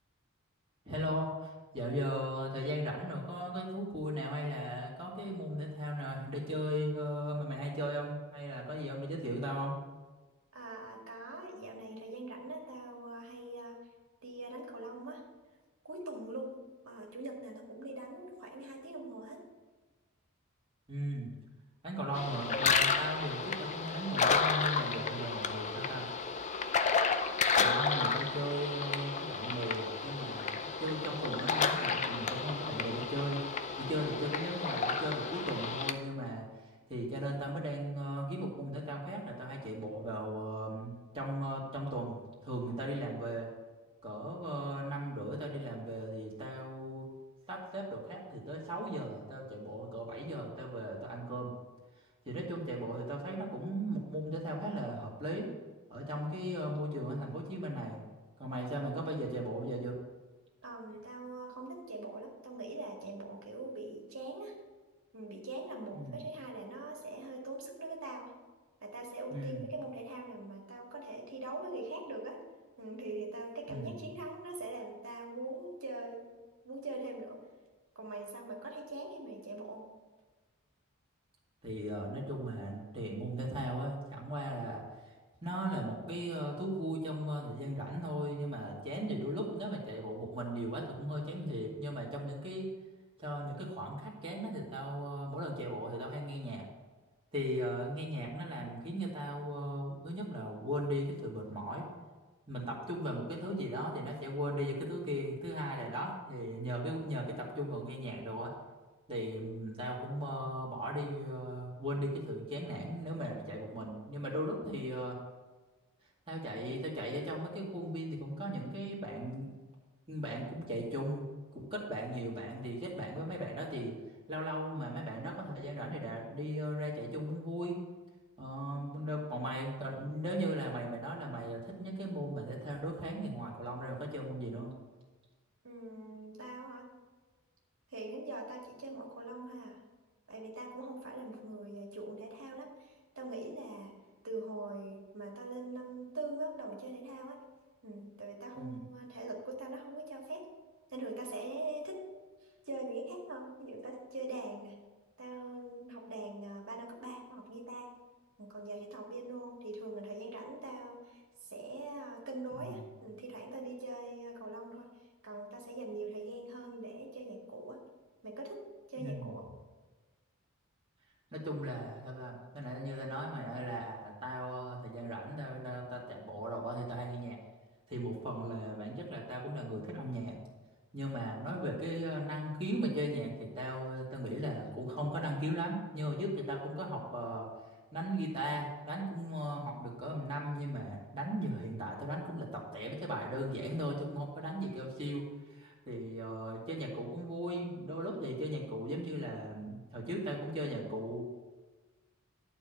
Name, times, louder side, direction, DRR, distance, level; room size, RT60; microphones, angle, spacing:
voice 1, 0.9-9.8 20.9-21.3 21.8-26.1 27.6-33.4 33.8-36.4 36.9-43.5 44.0-47.1 47.5-51.5 52.3-55.5 55.9-58.0 58.4-60.0 65.9-66.2 69.3-69.6 73.7-74.0 81.6-84.8 85.4-92.7 93.2-96.6 97.3-101.9 102.5-108.5 109.1-115.2 116.3-119.5 120.1-121.2 121.5-123.9 124.3-127.8 128.4-134.7 148.6-148.8 162.6-162.8 169.0-169.3 171.3-177.4 177.9-180.4 180.9-187.5 187.9-201.2, equal, 25° right, -4 dB, 2.2 m, -37 dB
voice 2, 10.5-13.8 14.2-15.2 15.8-16.5 16.9-19.4 60.6-64.5 65.1-68.3 68.8-72.4 72.8-76.3 76.6-77.4 78.0-79.8 128.7-129.1 135.6-136.9 137.9-139.8 140.3-143.9 144.2-147.4 147.8-150.5 150.9-152.0 152.4-154.7 155.2-157.9 158.4-164.9 165.2-167.8 168.2-169.4, right 2 dB, 80° right, 0 dB, 2.0 m, -43 dB
sound 1, 22.1-35.9, left 5 dB, 35° left, 0.5 m, -32 dB
11.5 x 4.5 x 7.8 m, 1.3 s
head